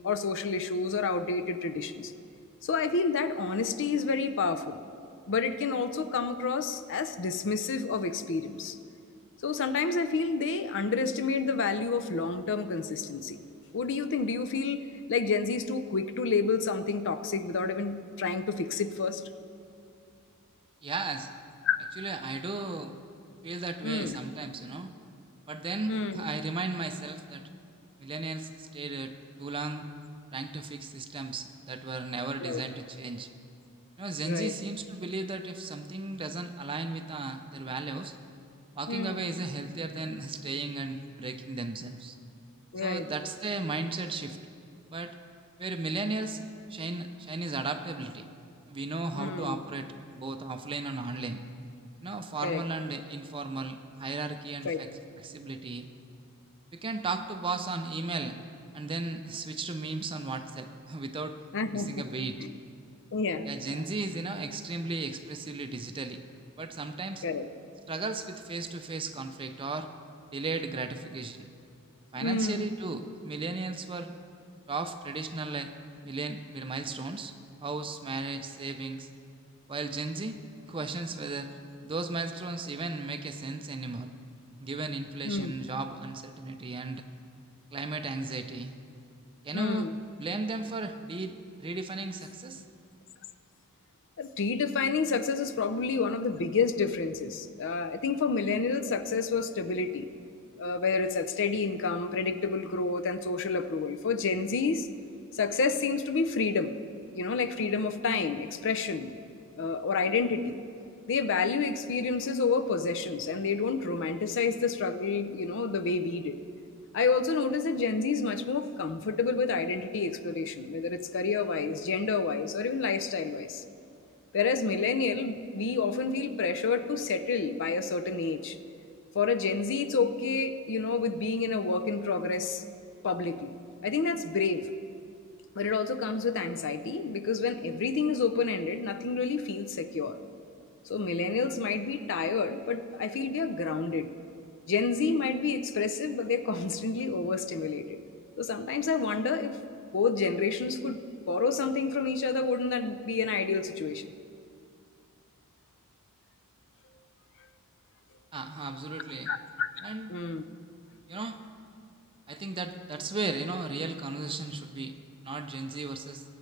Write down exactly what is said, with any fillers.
or social issues or outdated traditions. So I feel that honesty is very powerful, but it can also come across as dismissive of experience. So sometimes I feel they underestimate the value of long term consistency. What do you think? Do you feel like Gen Z is too quick to label something toxic without even trying to fix it first? Yes, actually, I do feel that way Hmm. sometimes, you know. But then I Hmm. remind myself that millennials stayed uh, too long trying to fix systems that were never Right. designed to change. You know, Gen Z Right. seems to believe that if something doesn't align with uh, their values, walking away is uh, Hmm. healthier than staying and breaking themselves. So Right. that's the mindset shift. But where millennials shine, shine is adaptability. We know how to Hmm. operate both offline and online. You know, formal Correct. and informal, hierarchy and Right. flex- flexibility. We can talk to boss on email and then switch to memes on WhatsApp without missing a beat. Yeah. Yeah, Gen Z is, you know, extremely expressively digitally, but sometimes Correct. struggles with face-to-face conflict or delayed gratification. Financially Hmm. too, millennials were tough traditional uh, million milestones, house, marriage, savings, while Gen Z questions whether those milestones even make a sense anymore, given inflation, Hmm. job uncertainty, and climate anxiety. Can you Hmm. blame them for de- redefining success? Redefining success is probably one of the biggest differences. Uh, I think for millennials, success was stability, uh, whether it's a steady income, predictable growth, and social approval. For Gen Zs, success seems to be freedom, you know, like freedom of time, expression, uh, or identity. They value experiences over possessions and they don't romanticize the struggle, you know, the way we did. I also noticed that Gen Z is much more comfortable with identity exploration, whether it's career wise, gender wise, or even lifestyle wise. Whereas millennial, we often feel pressured to settle by a certain age. For a Gen Z, it's okay, you know, with being in a work in progress publicly. I think that's brave. But it also comes with anxiety because when everything is open ended, nothing really feels secure. So millennials might be tired, but I feel we are grounded. Gen Z might be expressive, but they're constantly overstimulated. So sometimes I wonder if both generations could borrow something from each other, wouldn't that be an ideal situation? Ah, absolutely. And Mm. you know, I think that that's where, you know, real conversation should be, not Gen Z versus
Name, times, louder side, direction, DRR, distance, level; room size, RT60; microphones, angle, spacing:
voice 1, 0.0-2.1 2.6-4.8 5.3-8.8 9.4-13.4 13.7-19.2 21.6-21.8 23.8-24.2 25.9-26.2 32.4-32.6 34.2-34.5 38.9-39.3 42.7-43.0 49.1-49.6 52.4-52.6 54.6-54.8 61.5-62.0 62.4-62.5 63.1-63.8 67.2-67.5 72.1-72.7 85.2-85.5 89.5-89.9 94.2-100.1 100.6-104.9 105.3-106.8 107.1-109.1 109.6-110.5 111.1-116.4 116.9-123.6 124.3-128.6 129.1-132.6 133.0-133.6 133.8-134.7 135.5-140.2 140.9-144.1 144.7-148.0 148.4-149.6 149.9-151.0 151.3-154.1 159.3-160.4, left 4 dB, 60° left, 12 dB, 0.5 m, -29 dB
voice 2, 20.8-21.3 22.0-22.9 23.4-24.9 25.5-27.4 28.0-29.1 29.4-29.9 30.3-33.3 34.0-38.1 38.7-42.2 42.8-44.4 44.9-45.1 45.6-48.3 48.7-49.9 50.1-51.4 52.0-54.9 55.2-55.9 56.7-58.4 58.7-61.4 61.7-62.4 63.5-66.2 66.6-67.2 67.9-69.9 70.3-71.5 72.1-74.1 74.7-75.7 76.0-77.3 77.6-79.1 79.7-80.4 80.6-81.5 81.8-84.1 84.6-87.0 87.7-88.7 89.4-89.9 90.2-92.6 158.3-159.3 159.8-160.1 161.1-161.4 162.3-164.9 165.2-166.2, right 3 dB, 25° right, 8 dB, 0.5 m, -35 dB
21.5 x 9.3 x 3.3 m, 2.4 s
head